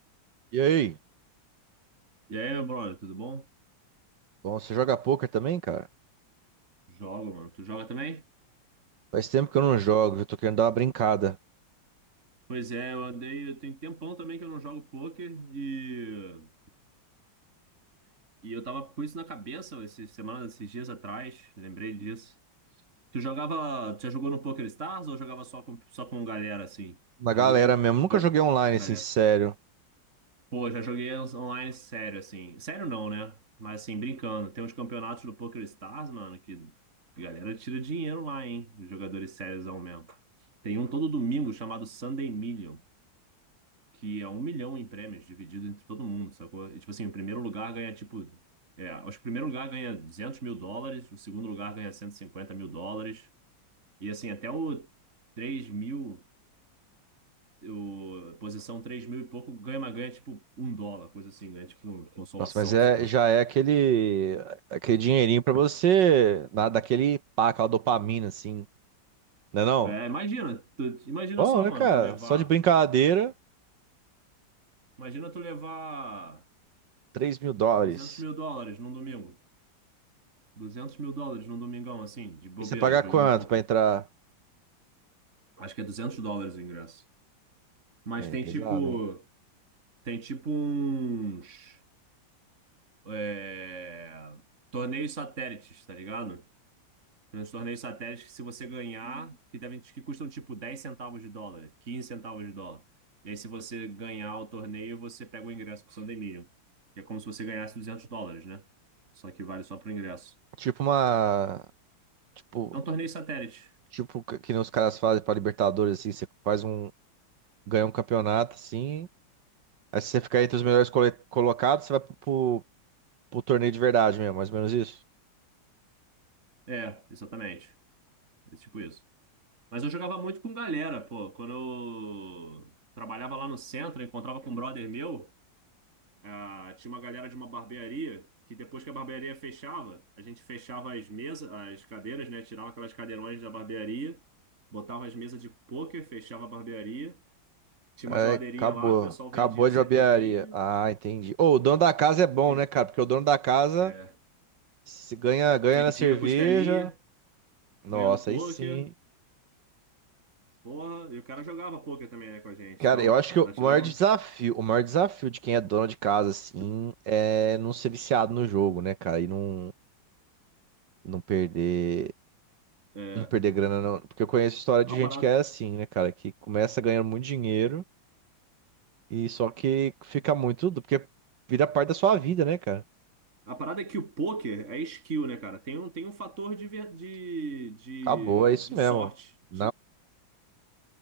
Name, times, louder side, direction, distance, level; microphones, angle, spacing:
voice 1, 0.5-1.0 4.4-5.8 9.1-11.4 27.2-29.5 62.4-68.6 69.5-69.9 71.4-73.3 77.1-78.2 82.8-84.0 88.2-88.9 110.6-111.6 112.5-112.7 113.9-116.9 117.7-119.1 119.9-122.6 123.3-125.0 148.1-149.1 149.4-153.9 154.9-156.9 157.8-158.9 162.8-169.7 171.0-172.1 173.1-176.1 176.5-177.8 179.1-181.0 181.5-182.8 188.1-189.1 189.5-189.7, right 9 dB, 65° right, 1.7 m, -25 dB
voice 2, 2.3-3.5 6.9-8.2 12.5-16.5 18.4-22.4 23.1-27.0 27.3-27.8 28.1-28.3 28.7-29.1 30.5-36.7 37.2-40.2 40.6-42.8 43.9-48.4 48.8-53.3 54.0-54.9 55.4-56.2 57.6-63.1 65.5-65.6 69.8-72.5 75.0-76.4 77.8-79.4 80.6-83.5 85.6-87.0 88.1-89.3 90.0-91.8 93.0-94.4 94.7-96.5 97.3-102.8 103.2-106.5 107.0-108.6 109.1-110.4 112.7-113.7 126.7-127.7 128.5-129.0 129.7-135.3 136.2-144.2 144.7-147.2 148.0-150.6 152.5-152.6 153.8-154.1 155.7-156.9 157.9-158.9 160.6-163.9 172.9-173.3 174.9-175.3 183.5-189.7, right 4 dB, 40° right, 2.7 m, -36 dB
omnidirectional pair, 2.1 m